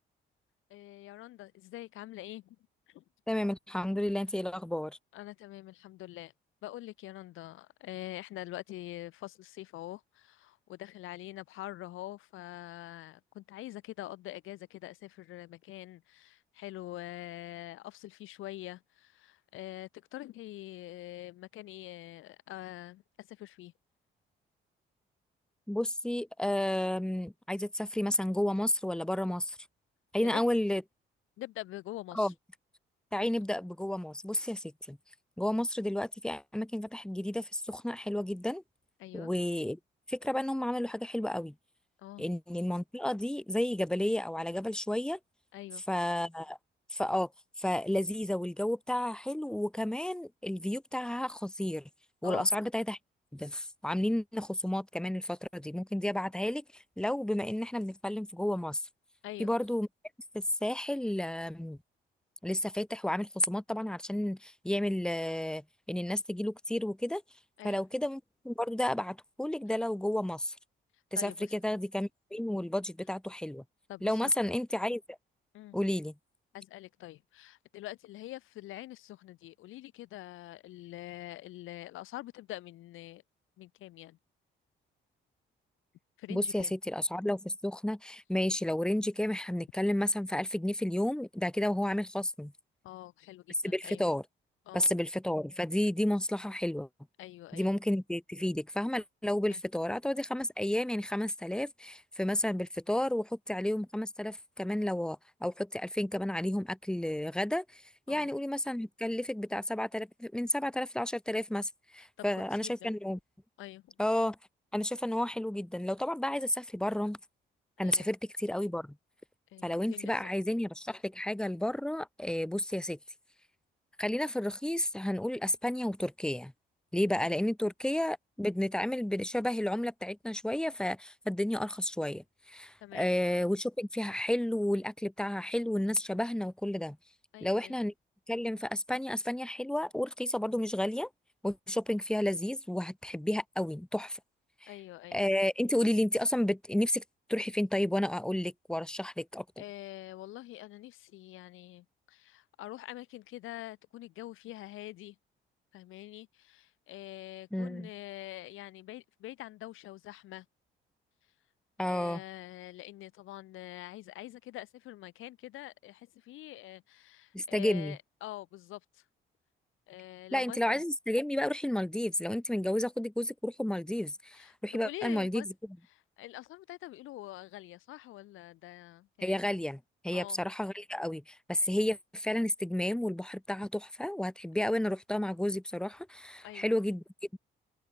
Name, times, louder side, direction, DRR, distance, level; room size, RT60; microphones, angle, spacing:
voice 1, 0.7-2.6 2.9-3.0 5.1-6.3 6.6-23.7 30.2-30.5 31.4-32.3 39.0-39.3 42.0-42.3 45.5-45.8 52.2-52.5 59.2-59.5 67.6-67.8 71.1-71.5 73.9-74.3 75.5-75.8 76.5-83.2 83.6-84.2 86.2-86.7 92.8-94.0 94.7-94.9 97.2-97.7 99.5-99.6 108.1-108.3 112.2-112.9 113.6-113.9 117.8-118.1 119.5-120.1 127.1-127.3 132.8-133.1 137.3-137.8 144.7-145.2 149.6-155.2 155.7-160.5 161.8-169.0 169.9-170.8 174.3-174.5 174.8-175.5 175.9-179.5 180.1-180.4 186.4-186.7, left 15 dB, 90° left, 4.7 m, -45 dB
voice 2, 3.3-5.0 25.7-29.6 30.1-30.8 32.1-32.3 33.1-35.0 35.4-38.6 39.1-39.8 40.1-41.5 42.2-45.2 45.9-46.6 46.9-47.3 47.6-51.8 52.2-53.0 53.3-58.8 59.4-59.9 60.3-61.8 62.4-67.2 67.6-70.5 71.1-73.6 74.0-75.2 75.7-76.1 86.3-92.5 93.6-94.2 94.7-96.9 97.5-107.8 108.1-113.2 114.0-114.4 114.7-117.2 117.8-118.9 119.6-123.0 124.0-126.5 126.9-137.0 137.4-137.9 138.3-141.1 141.4-144.2 144.6-144.7 145.1-147.0 147.3-149.4 157.5-157.9 161.8-162.2 167.3-168.0 170.3-175.4 179.2-187.0 187.3-187.4, left 1 dB, 5° left, 2.3 m, -32 dB
open air
cardioid pair, 90°, 20 cm